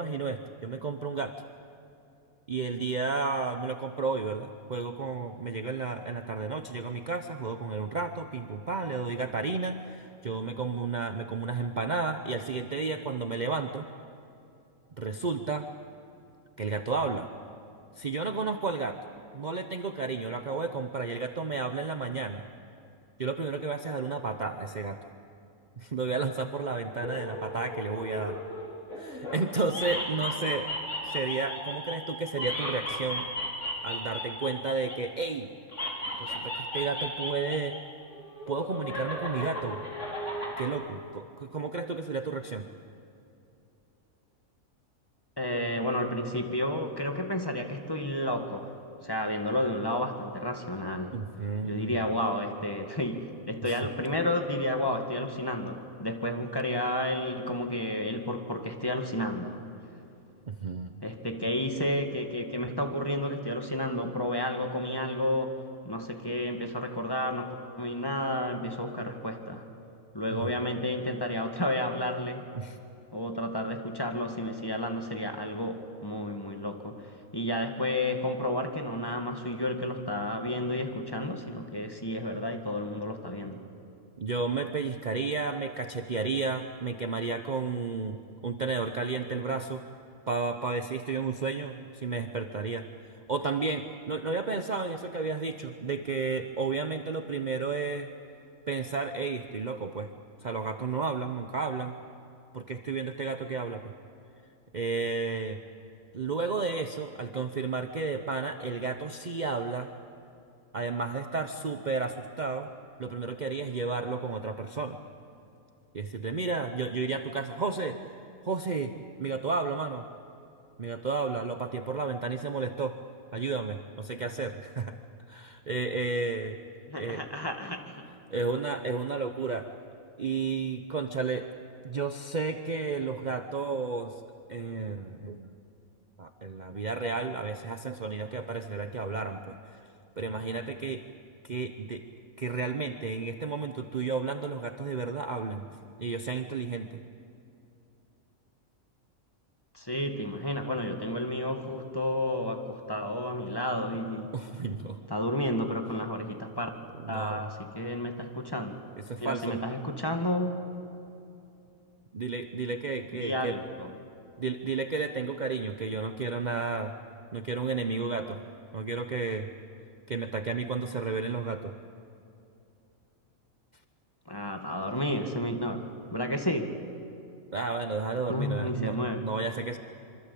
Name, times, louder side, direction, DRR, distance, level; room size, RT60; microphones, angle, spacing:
voice 1, 0.0-1.4 2.5-13.9 15.0-15.7 16.6-17.3 18.0-19.0 19.3-22.5 23.2-25.0 25.8-28.4 29.0-30.7 31.0-33.2 33.8-35.5 36.2-37.8 38.5-39.8 40.6-42.7 51.1-52.1 53.6-53.8 60.5-61.0 70.3-70.6 72.5-72.8 84.2-89.8 90.3-98.1 98.7-100.1 100.4-102.0 102.5-103.8 104.7-105.6 106.1-109.9 110.7-112.7 113.0-115.0 115.9-118.0 118.4-120.1 120.8-123.0 123.3-125.0 125.3-126.6 127.0-127.2 128.3-129.7 130.2-131.5 131.8-134.2 134.5-135.5 136.2-139.8 140.2-141.0 141.4-142.0 142.4-145.7 146.0-147.0 154.3-155.0 157.0-157.5 159.0-159.6 162.1-163.6 164.4-167.0 167.3-168.4 168.7-169.5 170.1-171.7 177.5-179.8, right 4 dB, 35° right, 7 dB, 0.9 m, -32 dB
sound 1, 27.0-29.4 29.7-35.2 35.7-37.8 38.1-40.7, left 1 dB, 60° left, 4.5 m, -35 dB
voice 2, 45.4-48.7 49.0-51.2 51.6-59.6 61.0-65.6 65.8-69.6 70.1-72.5 73.1-77.0 77.3-83.6 126.9-128.1 149.7-154.3 155.1-156.7 157.1-158.8 159.2-160.5 163.1-163.9 174.3-176.8 178.3-179.3, left 1 dB, 15° left, 4 dB, 1.9 m, -31 dB
26.5 x 24.5 x 8.5 m, 2.7 s
omnidirectional pair, 1.4 m